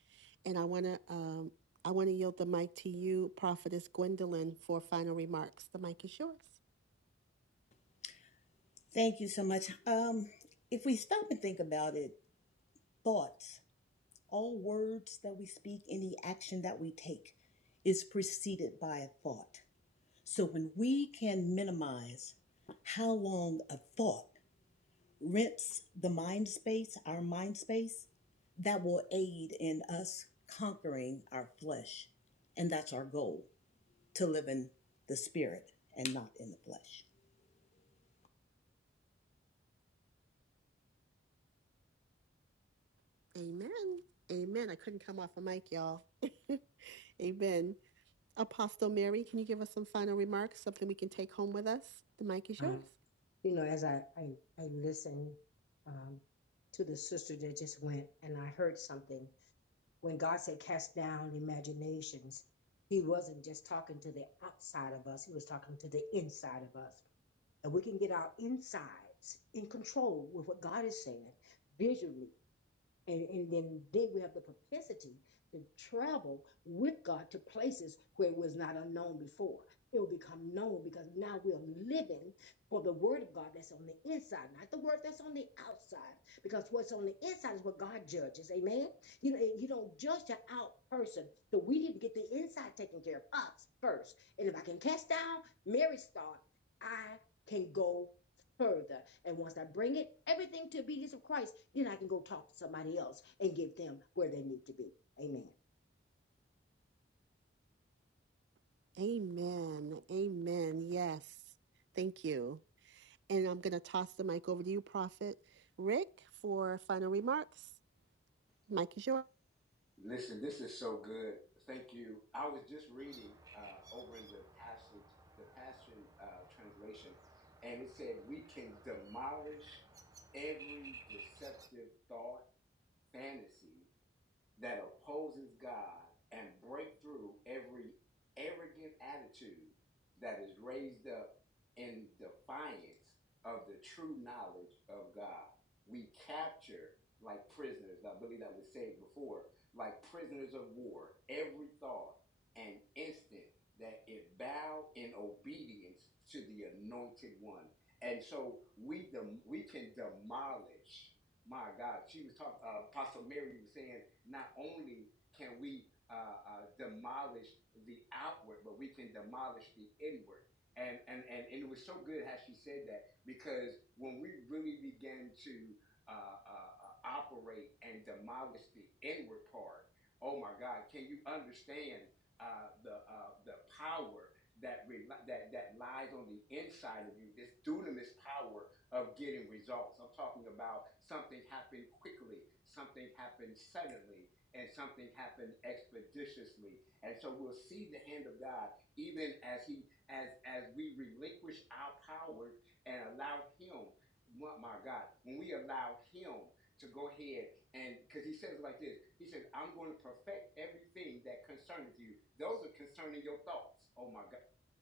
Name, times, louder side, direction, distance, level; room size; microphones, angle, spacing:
voice 1, 0.2-1.5 1.8-6.4 43.3-44.0 44.3-47.8 48.4-51.8 52.2-52.8 109.0-111.2 112.0-112.6 112.9-115.4 115.8-116.1 116.4-117.4 118.7-119.2, right 5 dB, 70° right, 0.4 m, -38 dB
voice 2, 8.9-10.4 10.7-12.1 13.0-13.6 14.3-17.2 17.8-19.4 20.3-22.3 22.8-24.2 25.2-27.9 28.6-32.1 32.6-33.4 34.1-34.7 35.1-35.6 35.9-37.0, left 2 dB, 35° left, 0.8 m, -37 dB
voice 3, 53.4-55.3 55.9-56.2 56.7-59.3 60.0-62.4 62.9-66.9 67.6-71.5 71.8-72.3 73.1-75.2 75.5-76.4 76.7-79.6 79.9-93.5 93.8-94.1 94.4-96.4 96.8-97.2 97.5-98.1 98.6-104.9 105.2-105.5, left 3 dB, 70° left, 0.7 m, -39 dB
voice 4, 120.0-121.4 121.7-125.0 125.5-127.1 127.6-129.8 130.3-132.4 133.1-133.9 134.6-137.9 138.4-139.7 140.2-141.3 141.8-143.1 143.4-145.5 145.9-146.9 147.2-149.4 149.7-152.1 152.5-153.4 153.8-157.7 158.0-161.1 161.4-165.1 165.3-165.8 166.1-170.4 170.8-175.7 176.1-179.8 180.2-182.1 182.4-184.3 184.6-188.6 188.9-194.3 194.5-196.8 197.0-198.7 199.0-202.5 202.8-203.9 204.3-206.5 206.8-207.5 207.7-208.9 209.2-213.7 214.0-214.4, equal, ahead, 4.2 m, -48 dB
sound 1, 123.0-131.7, right 3 dB, 20° right, 1.1 m, -58 dB
9.5 x 7.7 x 5.1 m
head